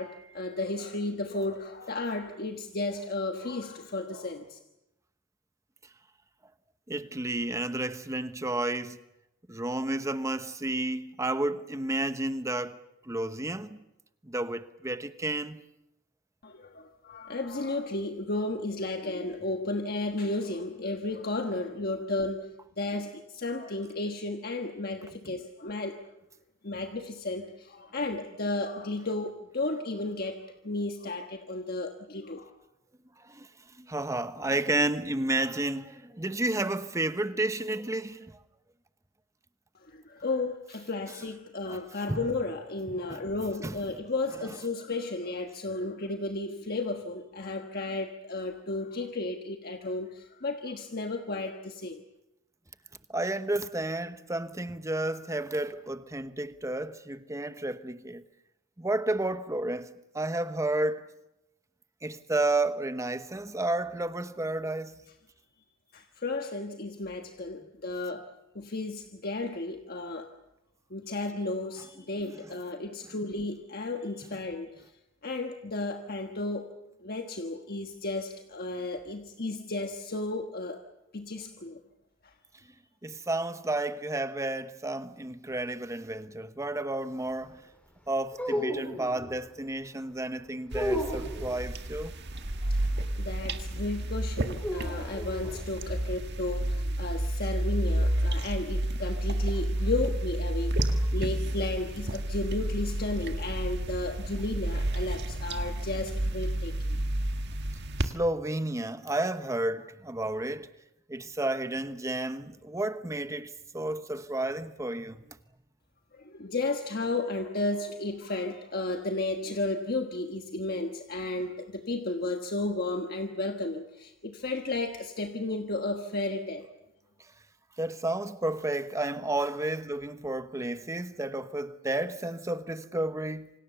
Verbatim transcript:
uh, the history, the food, the art. It's just a feast for the sense. Italy, another excellent choice. Rome is a must see. I would imagine the Colosseum, the Vat- Vatican. Absolutely, Rome is like an open air museum. Every corner you turn, there's something ancient and magnificent, man, magnificent. And the Glito, don't even get me started on the Glito. Haha, I can imagine. Did you have a favorite dish in Italy? Oh, a classic uh, carbonara in uh, Rome. Uh, it was uh, so special yet so incredibly flavorful. I have tried uh, to recreate it at home, but it's never quite the same. I understand something just have that authentic touch you can't replicate. What about Florence? I have heard it's the Renaissance art lover's paradise. Florence is magical. The Uffizi Gallery, uh, Michelangelo did, uh, it's truly awe-inspiring, and the Panto Vecchio is just uh, it is just so uh, picturesque. It sounds like you have had some incredible adventures. What about more of the beaten path destinations? Anything that surprised you? That's great question. Uh, I once took a trip to uh, Sardinia uh, and it completely blew me away. Lakeland is absolutely stunning and the Juliana Alps are just breathtaking. Slovenia, I have heard about it. It's a hidden gem. What made it so surprising for you? Just how untouched it felt, uh, the natural beauty is immense and the people were so warm and welcoming. It felt like stepping into a fairy tale. That sounds perfect. I am always looking for places that offer that sense of discovery.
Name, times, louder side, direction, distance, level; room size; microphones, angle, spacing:
voice 1, 0.0-4.6 16.4-22.5 22.8-26.0 26.6-32.5 39.8-52.0 65.9-68.2 68.5-70.3 70.9-74.9 75.2-76.7 77.0-80.8 81.1-81.8 82.2-82.3 92.6-107.0 116.1-126.7, left 2 dB, 50° left, 1.4 m, -33 dB
voice 2, 6.9-9.0 9.5-12.8 13.0-13.8 14.2-15.6 33.2-33.5 33.8-38.4 41.7-41.8 42.1-42.2 43.1-43.2 43.6-43.8 53.1-58.2 58.8-61.1 62.0-65.0 72.2-72.4 83.0-87.6 88.1-92.1 108.0-110.7 111.1-115.4 127.8-133.5, right 2 dB, 15° right, 1.0 m, -31 dB
sound 1, 88.3-89.4 90.7-91.6 94.6-95.6, equal, 5° left, 3.7 m, -33 dB
sound 2, 90.7-108.1, right 1 dB, 55° right, 1.7 m, -30 dB
27.5 x 25.5 x 6.8 m
head